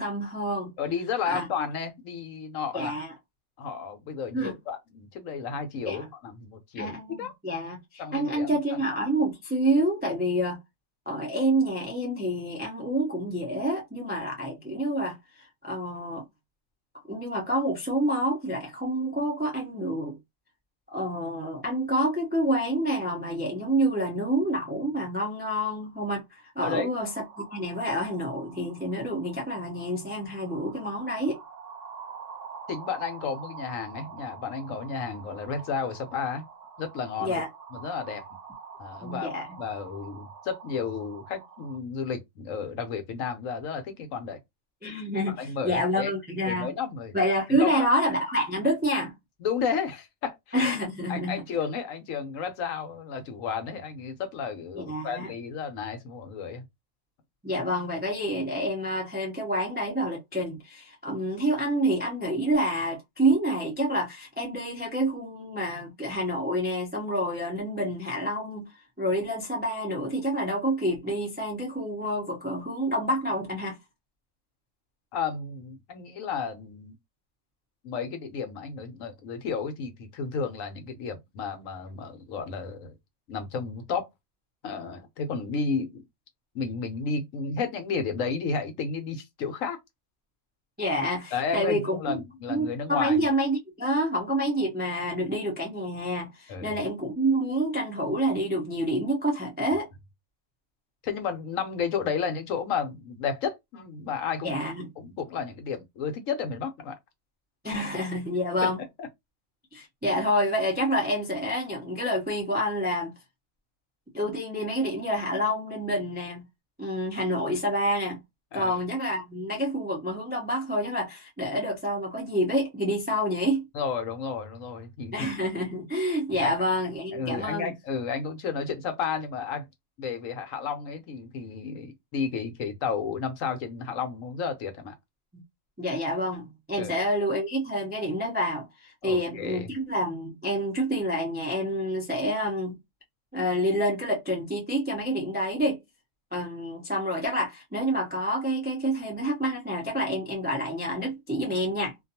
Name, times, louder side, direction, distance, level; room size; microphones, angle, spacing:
voice 1, 0.0-0.7 1.3-1.5 2.7-3.1 4.3-4.6 5.9-6.1 6.8-7.2 7.4-7.8 8.1-10.6 11.1-16.2 17.1-20.2 20.9-27.1 27.4-31.4 37.2-37.5 39.0-39.5 44.8-46.7 47.1-49.1 50.5-51.4 54.8-55.3 57.4-68.7 69.0-73.8 90.8-92.0 92.5-99.9 104.4-104.9 107.6-108.8 109.7-113.1 114.1-116.4 116.8-118.2 118.5-123.7 125.1-127.7 135.8-142.8 143.3-145.8 146.3-151.9, equal, 15° right, 0.3 m, -28 dB
voice 2, 0.8-2.9 3.6-6.9 7.2-7.3 8.0-8.8 26.6-26.9 32.7-36.5 36.8-37.4 37.7-38.2 38.8-39.3 39.6-44.4 45.4-46.1 46.5-47.1 47.6-47.9 49.4-50.4 51.1-56.6 75.1-77.0 77.8-82.9 83.3-84.1 84.6-86.0 86.5-89.8 91.3-93.3 96.5-96.8 101.0-104.6 105.0-107.0 108.6-108.7 109.0-109.1 118.5-118.7 123.7-125.3 126.4-126.5 127.1-129.7 130.0-134.9 136.8-137.0 139.0-139.7, left 6 dB, 70° left, 1.0 m, -32 dB
sound 1, 27.0-41.8, right 6 dB, 65° right, 0.9 m, -46 dB
2.5 x 2.3 x 2.7 m
omnidirectional pair, 1.5 m